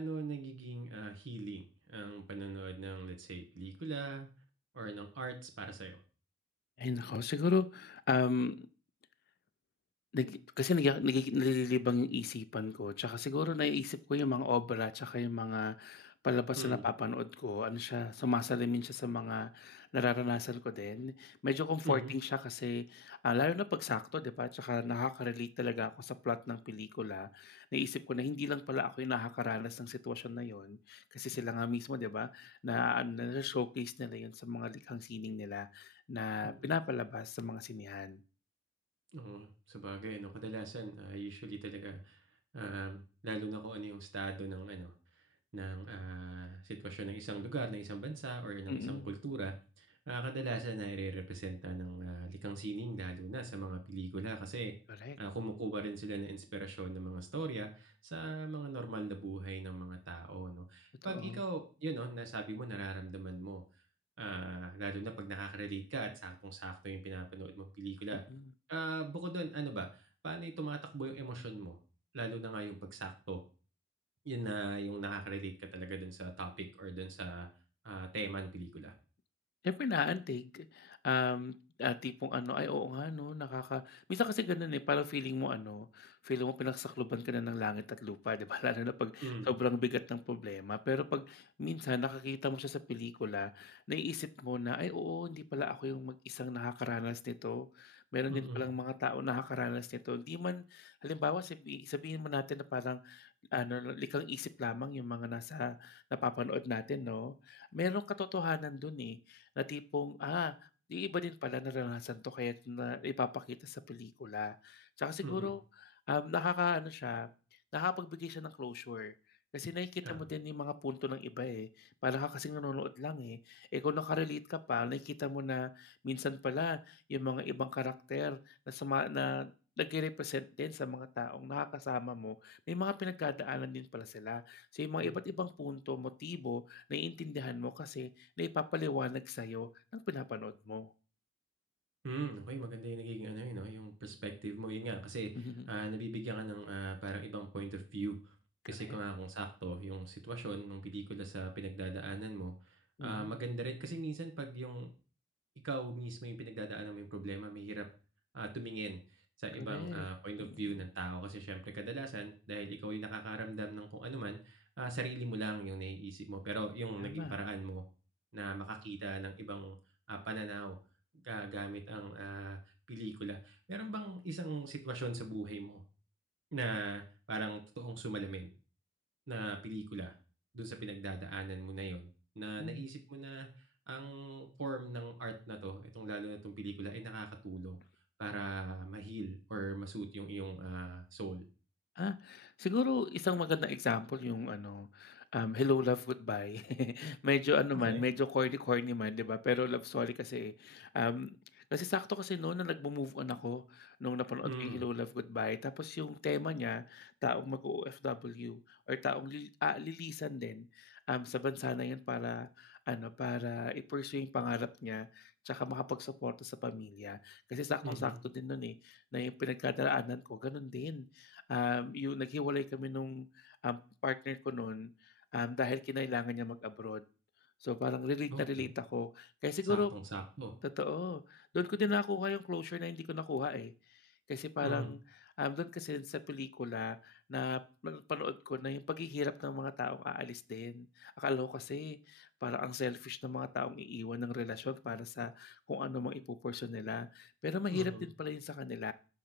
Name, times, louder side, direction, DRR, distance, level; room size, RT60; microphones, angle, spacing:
voice 1, 0.0-4.3 4.7-6.0 16.6-16.8 21.8-22.1 36.4-36.7 39.1-42.2 42.5-44.9 45.5-54.7 55.2-63.6 64.2-68.2 68.7-71.8 72.1-73.4 74.2-77.5 77.8-78.9 89.2-89.5 98.3-98.6 115.2-115.5 120.0-120.2 135.0-135.1 142.0-148.3 148.7-152.5 153.0-154.9 155.6-157.8 158.3-159.0 159.4-167.8 168.3-169.8 170.1-170.8 171.2-172.6 172.9-175.8 176.5-177.0 177.3-178.5 179.3-180.1 180.5-182.1 182.4-183.5 183.9-187.8 188.2-191.4 197.8-198.0 204.4-204.8 217.8-218.1 228.3-228.7 229.7-230.5 234.6-234.9 247.7-248.0, right 3 dB, 75° right, 5 dB, 1.1 m, -41 dB
voice 2, 6.8-8.7 10.1-38.2 48.7-49.1 55.0-55.2 61.1-61.4 68.3-68.4 79.6-110.5 110.9-117.3 117.7-119.1 119.5-129.5 129.8-138.1 138.4-140.9 145.4-145.7 148.6-149.0 153.0-153.4 159.6-160.1 160.4-160.6 167.1-167.4 182.6-182.9 192.0-201.3 201.7-208.6 208.9-224.9 225.3-227.0 227.6-229.9 230.8-233.7 234.3-235.0 235.4-248.9, left 5 dB, 50° left, 15 dB, 0.4 m, -36 dB
6.4 x 3.8 x 5.9 m, 0.35 s
head